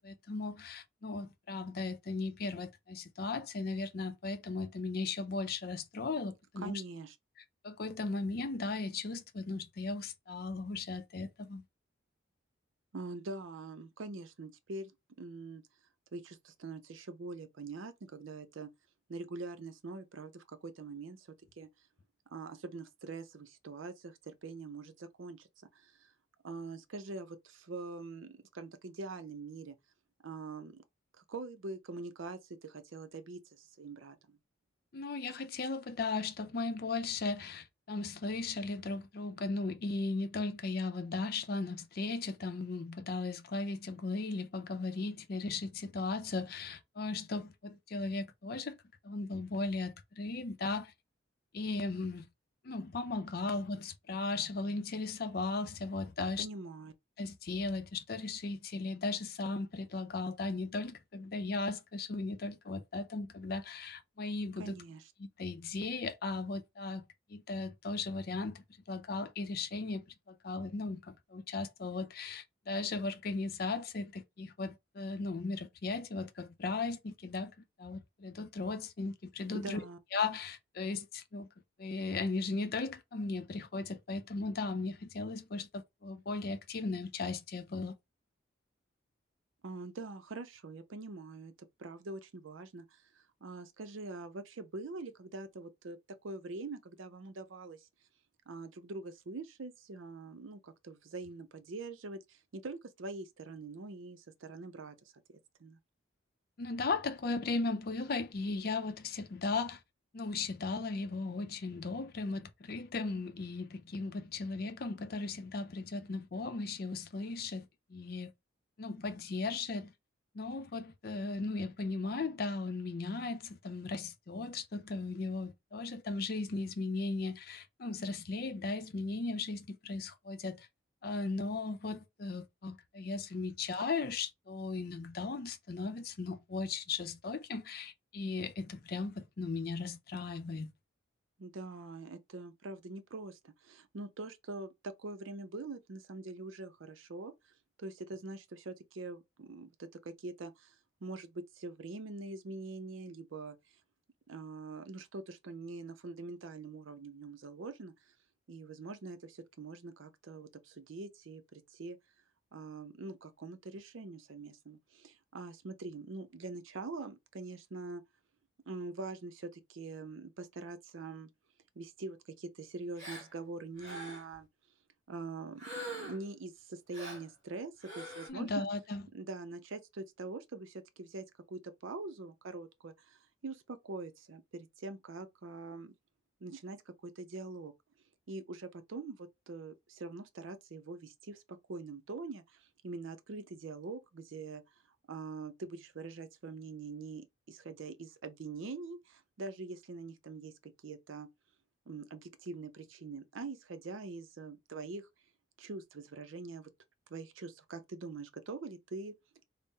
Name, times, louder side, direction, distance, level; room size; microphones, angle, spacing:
voice 1, 0.0-6.8 7.6-11.6 34.9-48.8 49.0-50.9 51.5-52.3 52.6-56.5 57.2-64.7 65.2-77.5 77.8-79.8 80.1-81.5 81.8-87.9 106.6-109.8 110.1-118.3 118.8-119.9 120.3-130.7 131.0-140.7 178.3-179.0, left 3 dB, 45° left, 0.4 m, -37 dB
voice 2, 6.6-7.1 12.9-14.9 15.2-15.6 16.1-18.7 19.1-21.3 21.6-21.7 22.3-25.5 25.7-26.1 26.4-29.8 30.2-30.8 31.2-34.4 56.4-56.9 64.6-65.0 79.5-80.0 89.6-91.5 91.8-96.0 96.2-97.9 98.5-104.9 105.6-105.8 141.4-147.3 147.8-150.7 151.0-153.6 154.3-157.9 158.5-162.0 162.5-168.0 168.7-171.3 171.8-174.5 175.1-178.7 179.1-185.9 186.4-187.7 188.3-194.6 195.1-201.3 201.9-205.1 205.6-206.7 207.1-209.1, right 3 dB, 70° right, 0.5 m, -44 dB
Gasp, 173.0-173.3 173.8-174.4 175.6-176.3 176.9-177.3 177.8-178.3, right 1 dB, 35° right, 2.3 m, -44 dB
4.0 x 2.0 x 3.6 m
head